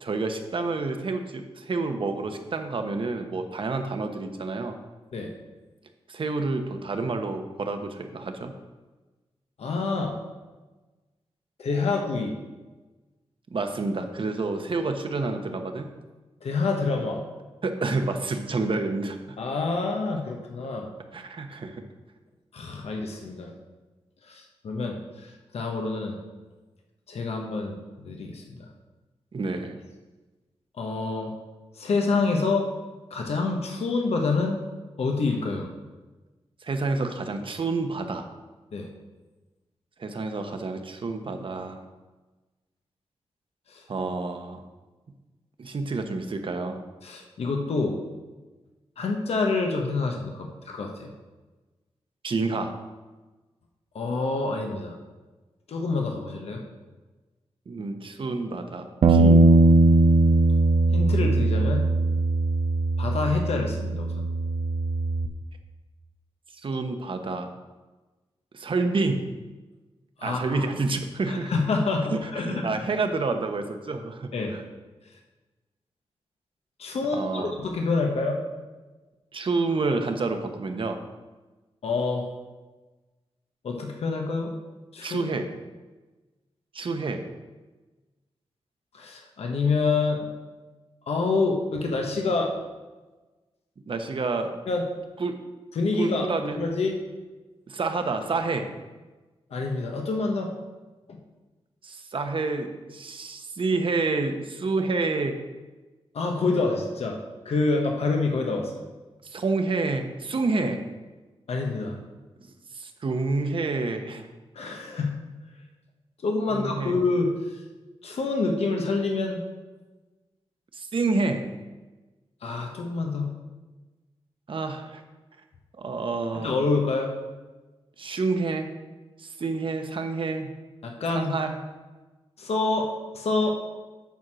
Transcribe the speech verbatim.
저희가 식당을 새우집 새우를 먹으러 식당 가면은 뭐 다양한 단어들이 있잖아요. 네. 새우를 또 다른 말로 뭐라고 저희가 하죠? 아, 대하구이, 맞습니다. 그래서 새우가 출연하는 드라마는 대하 드라마. 맞습니다. 정답입니다. 아, 그렇구나. 하, 알겠습니다. 그러면 다음으로는 제가 한번 드리겠습니다. 네. 어, 세상에서 가장 추운 바다는 어디일까요? 세상에서 가장 추운 바다. 네. 세상에서 가장 추운 바다. 어, 힌트가 좀 있을까요? 이것도 한자를 좀 생각하시면 될 것 같아요. 빙하. 어, 아닙니다. 조금만 더 가보실래요? 음, 추운 바다. 빙. 힌트를 드리자면 바다 해자를 씁니다, 우선. 추운 바다. 설빙. 아, 아, 설빙이 아니죠. 아, 해가 들어간다고 했었죠? 네. 추운 걸 어, 어떻게 표현할까요? 추움을 한자로 바꾸면요. 어, 어떻게 표현할까요? 추, 추해. 추해. 아니면, 아우, 왜 이렇게 날씨가, 날씨가 그냥 꿀, 분위기가, 꿀꿀하네. 뭐지? 싸하다. 싸해. 아닙니다. 아, 좀만 더. 싸해. 씨해. 수해. 아, 거의 다 왔어, 진짜. 그, 약간 발음이 거의 다 왔어요. 송해. 숭해. 아닙니다. 숭해. 조금만 더 숭해. 그, 추운 느낌을 살리면, 싱해. 아, 조금만 더. 아, 살짝 어, 어려울까요? 슝해. 싱해. 상해. 약간, 상할. 써, 써,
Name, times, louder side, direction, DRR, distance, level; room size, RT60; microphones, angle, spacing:
voice 1, 0.0-4.8 6.1-8.5 13.5-16.0 17.6-19.4 21.1-21.8 29.3-29.8 36.6-38.2 40.0-41.8 43.9-44.6 45.6-46.8 52.2-52.7 57.7-59.5 66.6-67.5 68.5-69.3 70.2-71.5 72.1-74.6 77.1-77.5 79.3-81.0 85.0-85.5 86.7-87.2 93.9-94.5 95.2-95.4 96.0-96.6 97.7-98.7 101.8-105.4 109.2-110.8 112.7-114.3 116.5-117.0 120.7-121.5 124.5-125.0 125.8-126.6 128.0-128.7 129.2-130.6 131.1-131.6, right 3 dB, 55° right, 6 dB, 1.0 m, -28 dB
voice 2, 9.6-10.2 11.6-12.4 16.4-17.2 19.4-20.9 22.5-23.5 24.2-26.2 27.1-28.7 30.8-31.3 31.8-32.7 33.1-34.6 35.0-35.7 38.7-38.9 43.7-43.8 47.0-48.0 49.0-51.1 53.9-54.9 55.7-56.6 60.9-61.9 63.0-64.1 70.2-70.7 71.3-72.7 74.3-74.6 76.8-78.4 81.8-82.2 83.6-84.5 84.9-85.3 88.9-90.3 91.1-92.5 94.7-94.8 95.7-96.3 96.5-97.0 99.5-100.5 106.1-107.2 107.4-108.7 111.5-112.0 114.5-115.2 116.2-117.6 118.0-119.4 122.4-123.4 126.4-127.1 130.8-131.3 132.4-132.9 133.1-133.6, left 3 dB, 85° left, 2 dB, 1.0 m, -27 dB
Bass guitar, 59.0-65.3, right 2 dB, 75° right, 0.6 m, -20 dB
9.3 x 4.6 x 6.3 m, 1.2 s
wide cardioid pair, 85°, 10 cm